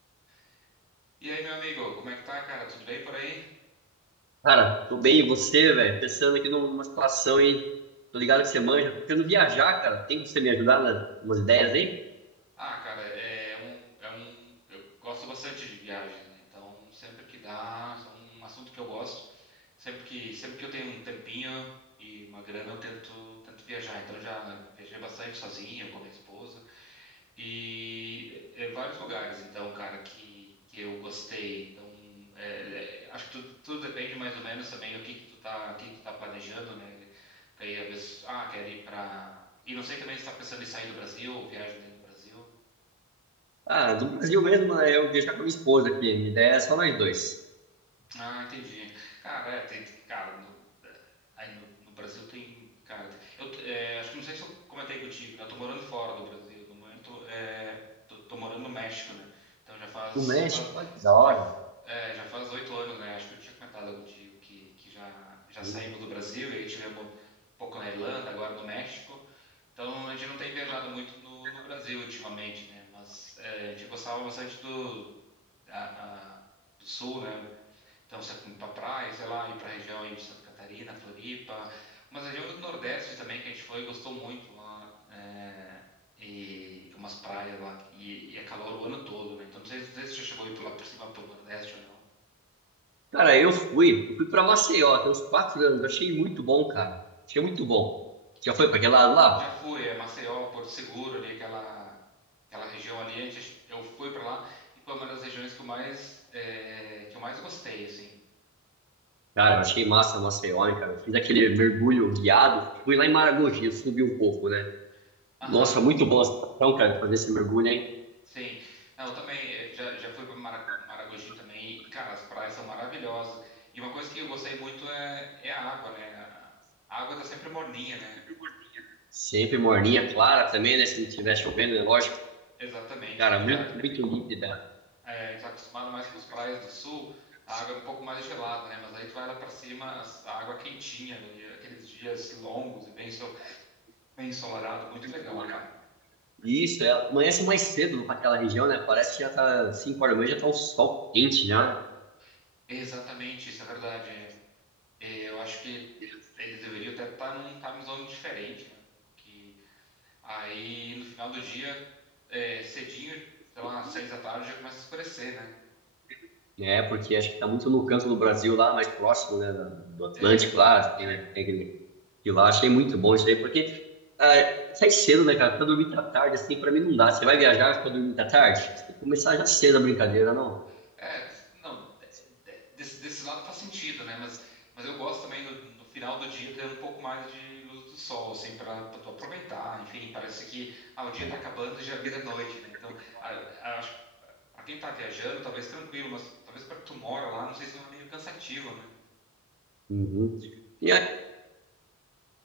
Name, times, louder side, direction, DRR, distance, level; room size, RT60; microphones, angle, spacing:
voice 1, 1.2-3.5 12.6-21.7 22.0-42.5 48.1-50.6 50.8-51.0 51.3-57.8 58.1-61.3 61.8-67.3 67.6-75.1 75.7-76.4 76.8-77.4 77.7-85.8 86.2-92.0 99.3-101.9 102.5-108.1 115.4-115.8 118.3-126.5 126.9-128.2 132.6-133.7 135.0-143.6 144.2-145.7 152.2-152.4 152.7-154.3 155.0-155.8 156.4-158.8 159.2-161.8 162.3-163.2 163.6-165.5 170.1-170.5 180.7-181.8 182.1-193.9 194.2-194.3 194.7-198.9 200.8-200.9, right 1 dB, 5° right, -6 dB, 2.5 m, -40 dB
voice 2, 4.4-7.6 8.1-11.9 43.7-47.3 60.2-61.4 65.6-65.7 93.1-96.9 97.3-97.9 98.4-99.4 109.4-114.6 115.5-116.3 116.6-117.8 120.7-120.8 129.1-132.1 133.2-134.6 145.3-145.6 146.4-151.8 166.6-171.6 172.3-173.6 174.2-174.5 174.8-178.7 179.0-180.5 199.9-200.3 200.8-201.0, right 4 dB, 55° right, 8 dB, 0.6 m, -23 dB
8.4 x 7.7 x 2.2 m, 1.0 s
head